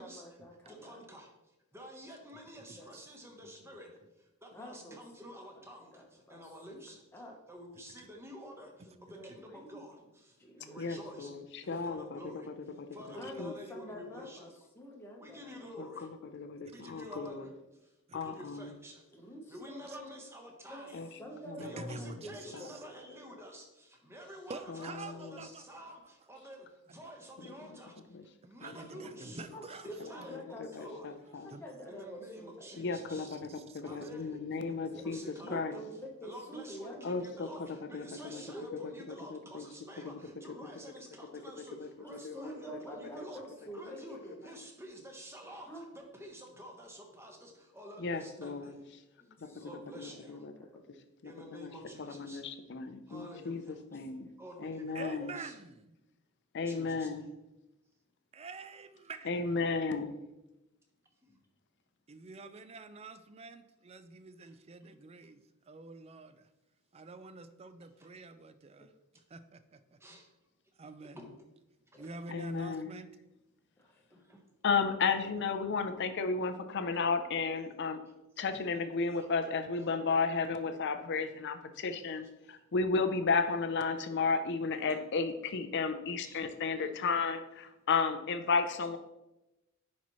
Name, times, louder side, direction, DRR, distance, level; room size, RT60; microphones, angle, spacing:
voice 1, 0.0-1.0 2.8-2.9 4.5-5.3 5.9-6.8 7.1-7.4 8.9-9.8 10.4-11.1 11.8-11.9 13.1-15.7 19.1-20.3 20.6-20.9 21.2-23.2 29.5-32.8 34.3-35.1 35.4-37.6 38.2-38.9 42.0-44.5 45.7-45.8 49.2-50.3 50.6-50.7 53.9-54.0 55.2-55.3 71.9-72.0 73.8-74.2, equal, 10° left, 0 dB, 1.0 m, -48 dB
voice 2, 0.7-1.3 1.7-7.0 7.5-11.3 11.6-12.5 12.9-14.5 15.2-16.1 16.7-17.5 17.8-19.0 19.5-21.0 21.6-28.2 28.4-29.4 29.8-31.1 31.9-33.3 33.8-34.4 35.0-35.8 36.2-43.4 43.7-44.2 44.4-48.9 49.5-50.5 51.2-52.4 53.1-53.8 54.4-55.5 56.6-57.1 61.2-61.4 64.4-64.5 64.8-64.9 70.0-70.3 71.2-71.5 72.0-72.1 74.1-74.4 79.1-79.3 86.2-86.4, equal, 10° right, 1 dB, 1.1 m, -50 dB
voice 3, 10.8-12.2 12.8-13.5 15.8-17.5 18.1-18.7 20.9-21.1 21.6-22.0 24.7-25.4 27.4-27.5 28.1-28.2 28.6-28.8 30.6-30.9 32.8-33.5 33.7-35.2 35.5-35.7 37.0-37.5 37.9-38.1 38.3-38.4 38.8-38.9 39.3-39.7 40.0-40.1 41.8-41.9 42.2-42.3 43.2-43.3 48.0-48.8 50.0-50.5 51.2-51.7 52.1-54.3 54.6-55.4 56.5-57.2 59.3-60.2 72.3-72.9 74.6-78.0 78.4-89.0, left 4 dB, 55° left, 9 dB, 0.5 m, -33 dB
voice 4, 21.6-22.8 24.5-26.0 26.9-27.0 28.6-29.9 30.2-30.3 31.5-31.6 32.9-34.1 34.9-35.0 54.9-56.0 58.3-59.7 62.1-65.4 65.7-66.5 66.9-68.9 69.3-70.2 70.8-71.3 72.0-73.1, right 3 dB, 30° right, 11 dB, 0.4 m, -47 dB
10.5 x 4.2 x 3.0 m, 0.95 s
head